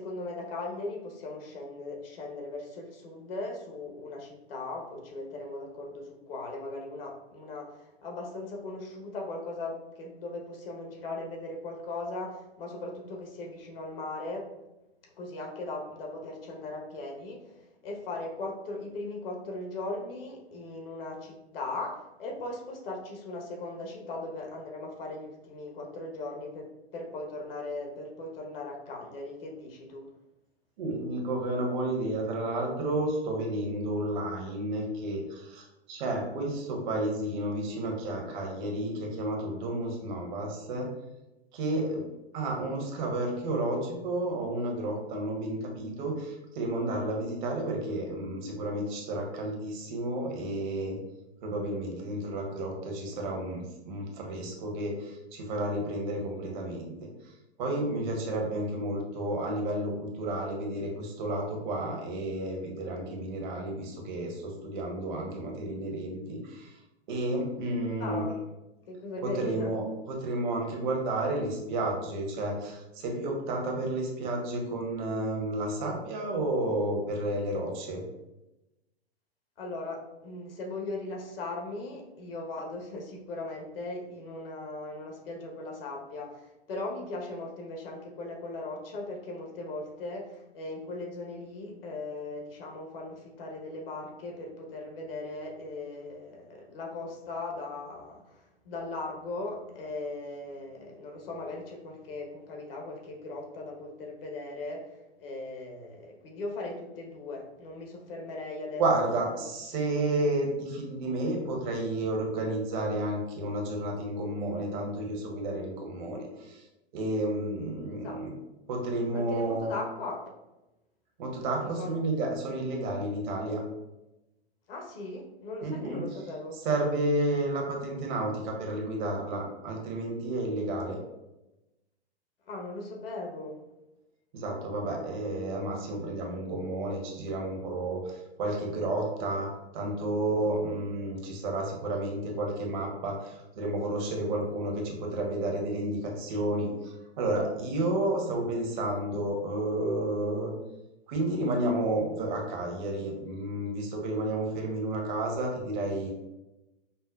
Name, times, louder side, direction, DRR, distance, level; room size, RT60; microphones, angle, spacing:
voice 1, 0.0-14.5 15.2-30.0 68.0-68.4 68.9-69.7 79.6-109.4 118.0-118.2 119.1-120.2 121.6-122.0 124.7-126.6 132.5-133.6, left 2 dB, 60° left, 0 dB, 1.0 m, -38 dB
voice 2, 30.8-40.9 41.5-42.0 42.3-51.0 51.4-57.1 57.6-66.7 67.1-68.3 69.2-78.0 108.8-116.6 116.9-118.3 118.7-119.7 121.2-123.6 125.6-126.0 126.6-131.0 134.3-139.5 139.7-150.5 151.1-156.1, right 1 dB, 45° right, 0 dB, 1.0 m, -31 dB
5.3 x 2.1 x 2.3 m, 0.97 s
figure-of-eight pair, 110°, 33 cm